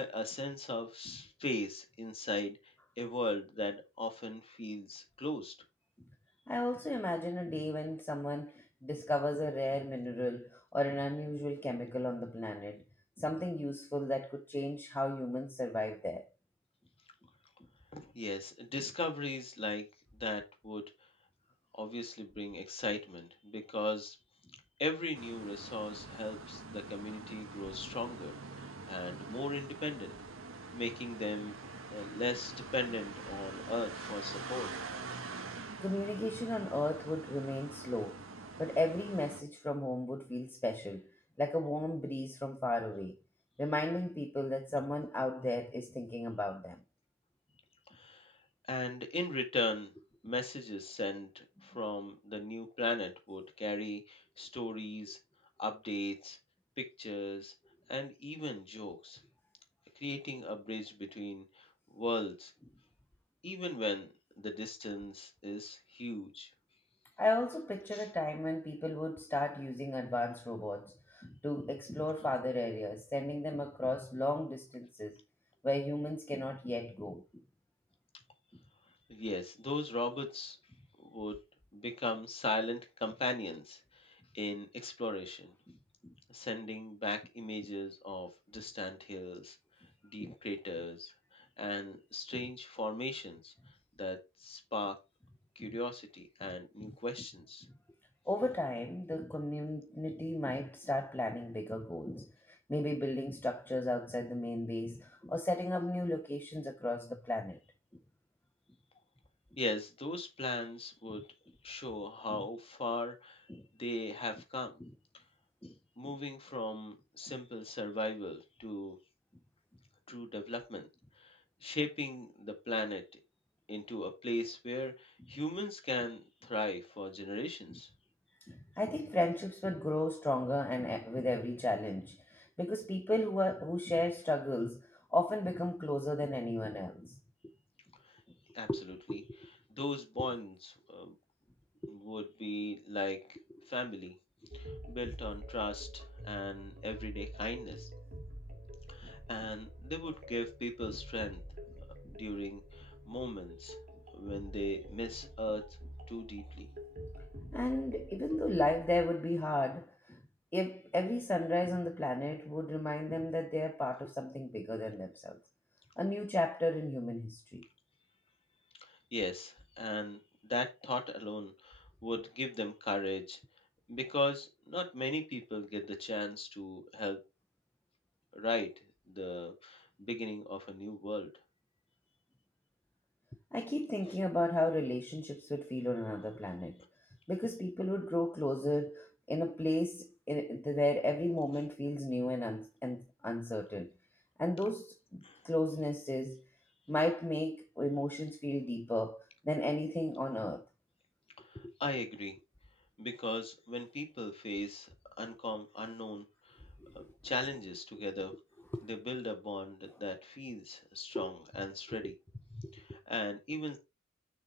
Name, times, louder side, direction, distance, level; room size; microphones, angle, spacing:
voice 1, 0.0-5.5 17.9-19.9 20.2-20.8 21.8-24.2 24.8-30.2 30.7-31.6 31.9-34.7 47.9-48.3 48.7-49.9 50.2-55.2 55.6-56.4 56.8-57.5 57.9-59.2 60.0-61.7 62.0-62.5 63.4-64.1 64.4-66.5 67.9-68.1 79.1-80.6 81.1-81.4 81.7-85.5 86.3-89.6 90.1-93.5 94.0-95.0 95.6-97.7 109.6-111.3 111.6-113.5 113.8-114.7 116.0-119.0 120.1-120.9 121.2-123.2 123.7-127.9 138.0-138.2 138.5-139.2 139.8-141.1 141.9-143.2 143.7-144.1 144.5-147.9 148.9-151.4 152.2-153.8 154.1-155.6 156.1-156.7 168.8-170.2 170.5-173.4 173.9-177.2 178.3-178.7 179.1-181.3 195.2-195.4 201.4-202.4 203.0-204.9 205.2-206.6 206.9-208.3 208.8-212.1 212.7-213.8, left 2 dB, 30° left, 1.9 m, -38 dB
voice 2, 6.5-12.8 13.2-16.3 35.8-38.2 38.6-41.1 41.4-43.2 43.6-46.8 67.2-75.2 75.6-77.2 86.0-86.1 90.2-90.4 95.6-95.7 96.8-96.9 98.3-107.6 111.1-111.2 112.3-112.4 113.5-113.6 114.8-114.9 115.6-115.7 128.4-137.2 138.7-138.8 139.1-139.3 141.8-141.9 157.4-160.2 160.5-165.4 166.0-167.6 183.5-186.8 187.3-193.9 194.4-196.4 196.9-200.6 206.9-207.1 208.7-208.8 211.1-211.3 212.5-212.7, left 1 dB, 10° left, 0.6 m, -35 dB
sound 1, 25.1-39.4, right 3 dB, 85° right, 1.4 m, -45 dB
sound 2, 144.5-159.1, equal, 45° right, 2.7 m, -48 dB
6.7 x 6.4 x 4.3 m
head